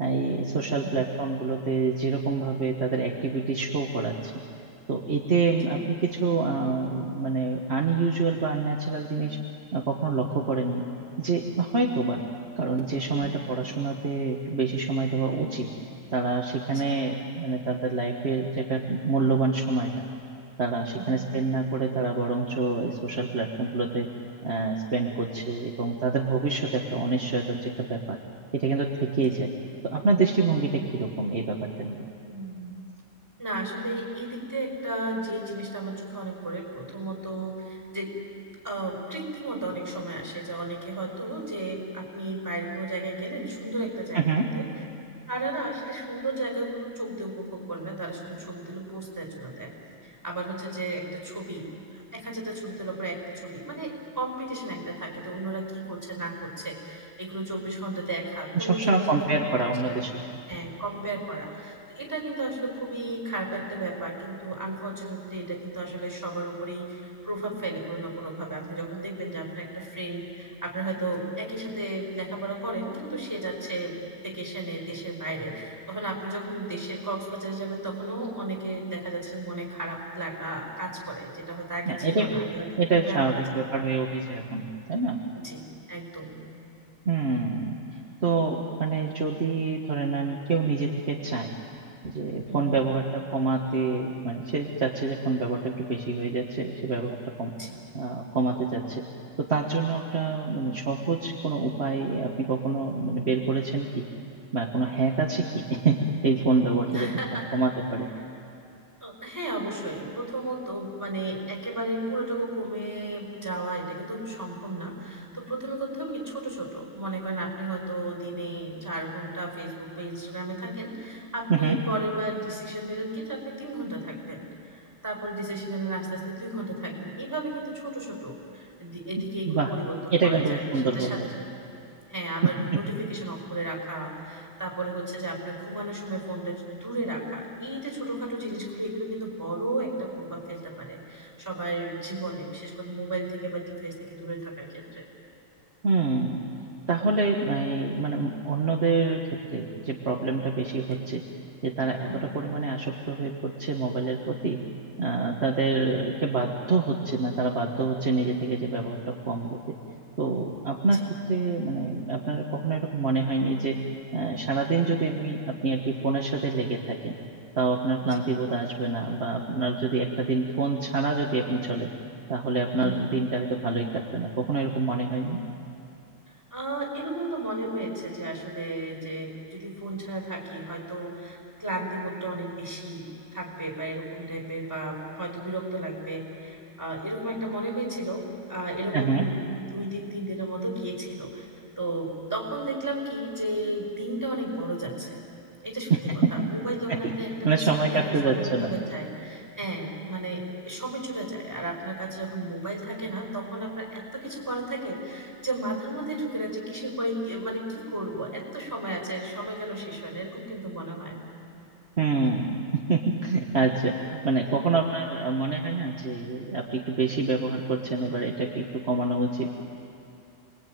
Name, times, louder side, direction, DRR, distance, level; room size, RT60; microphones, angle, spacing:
voice 1, 0.0-4.3 4.9-9.4 9.7-10.8 11.2-12.2 12.6-15.7 16.1-19.9 20.6-24.1 24.4-28.2 28.5-29.5 29.8-32.1 44.1-44.5 58.5-60.1 81.8-82.3 82.8-85.2 87.0-91.5 92.0-97.5 97.9-99.0 99.4-104.0 104.5-108.1 121.5-121.8 129.4-129.7 130.1-131.3 132.7-132.8 145.8-146.4 146.9-149.2 149.5-151.2 151.6-154.6 155.0-159.6 160.2-161.0 161.3-163.8 164.1-167.2 167.6-171.9 172.3-175.4 188.9-189.2 195.9-196.4 196.9-197.1 197.4-198.8 212.0-219.5, right 4 dB, 55° right, 0 dB, 1.7 m, -26 dB
voice 2, 20.9-21.2 29.2-29.4 32.2-32.8 33.4-38.2 38.6-44.2 44.5-44.7 45.3-49.7 50.0-51.7 52.1-59.4 59.9-60.0 60.5-83.4 85.4-86.4 92.5-92.8 97.5-97.7 106.9-107.6 109.0-131.5 132.1-145.1 152.0-152.3 160.9-161.0 164.8-165.0 168.0-168.2 172.7-173.0 176.5-191.5 191.8-195.2 195.6-195.9 196.3-211.2, right 2 dB, 15° right, -1 dB, 5.1 m, -33 dB
28.0 x 22.0 x 9.2 m, 2.7 s
omnidirectional pair, 1.3 m